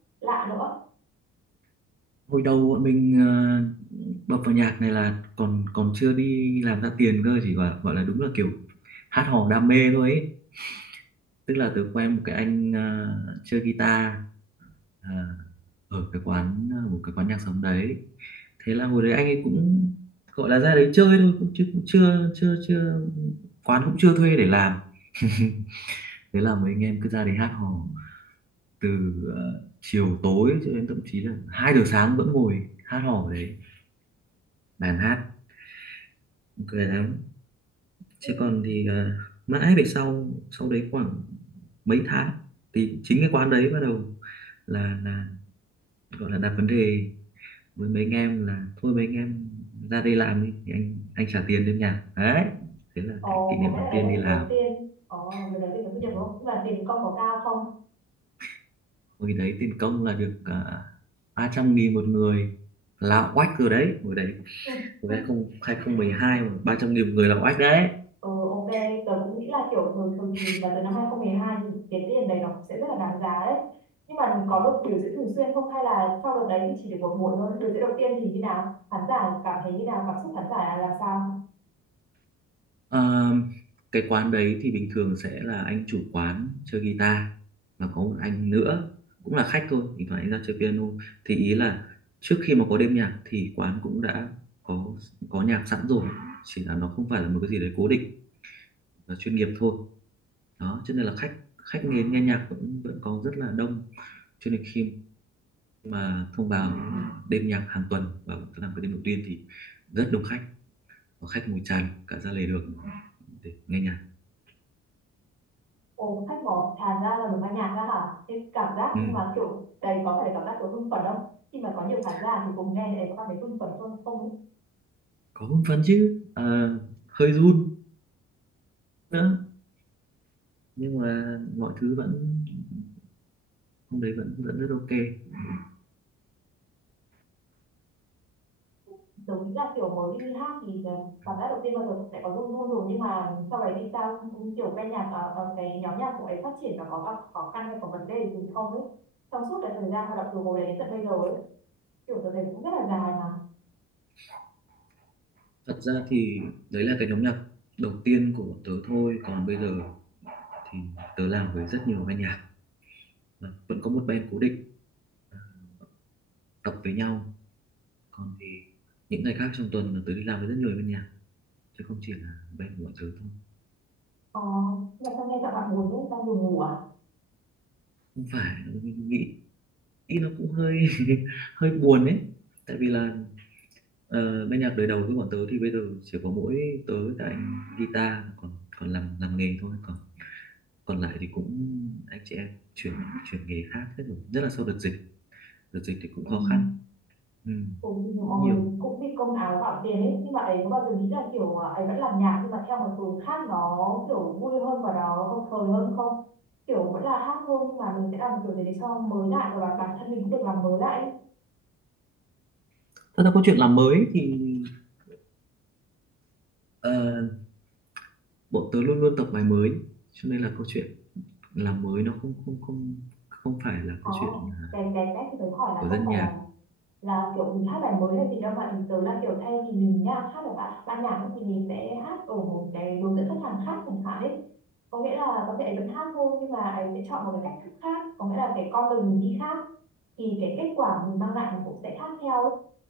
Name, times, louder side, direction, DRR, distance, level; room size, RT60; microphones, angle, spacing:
voice 1, 0.2-0.8 38.2-38.5 53.2-54.8 55.1-57.7 64.7-65.3 68.2-73.7 74.1-81.4 116.0-121.3 121.5-124.3 139.3-148.9 149.3-151.5 152.1-153.4 174.3-176.8 196.3-196.8 197.8-206.2 206.7-211.2 224.0-226.4 227.0-234.4 234.9-239.7 240.2-242.5, right 3 dB, 85° right, -1 dB, 5.8 m, -28 dB
voice 2, 2.3-8.5 8.8-10.2 10.5-11.0 11.5-14.2 15.0-15.4 15.9-20.0 20.3-23.4 23.6-24.8 25.1-28.2 28.8-33.7 34.8-35.2 35.6-36.1 36.6-37.2 38.2-41.4 41.9-42.3 42.7-45.4 46.1-47.1 47.4-53.2 53.5-54.4 55.3-55.5 56.1-56.3 58.4-58.6 59.2-60.9 61.4-62.5 63.0-67.9 68.7-68.9 70.3-70.6 82.9-83.6 83.9-87.3 87.8-88.9 89.2-91.9 92.2-94.3 94.6-95.0 95.3-98.0 98.4-98.6 99.1-99.8 100.6-101.3 101.6-104.9 105.8-110.4 111.2-114.0 118.9-119.1 125.3-126.8 127.1-127.6 129.1-129.4 130.8-132.9 133.9-135.7 154.2-154.5 155.7-157.4 157.8-159.9 160.2-162.4 162.9-163.0 163.4-164.5 165.3-165.5 166.6-167.2 168.1-168.6 169.1-171.0 171.8-173.3 178.2-179.2 180.1-182.3 182.7-183.3 184.1-190.5 190.9-192.5 192.8-194.9 195.3-196.7 197.4-197.8 198.2-198.6 213.2-214.7 215.1-215.2 216.8-217.3 218.0-218.1 218.5-219.8 220.2-220.9 221.2-221.3 221.5-223.0 223.3-224.7 225.8-226.3, right 3 dB, 30° right, 7 dB, 1.6 m, -25 dB
13.0 x 10.5 x 2.7 m, 0.44 s
cardioid pair, 90°, 30 cm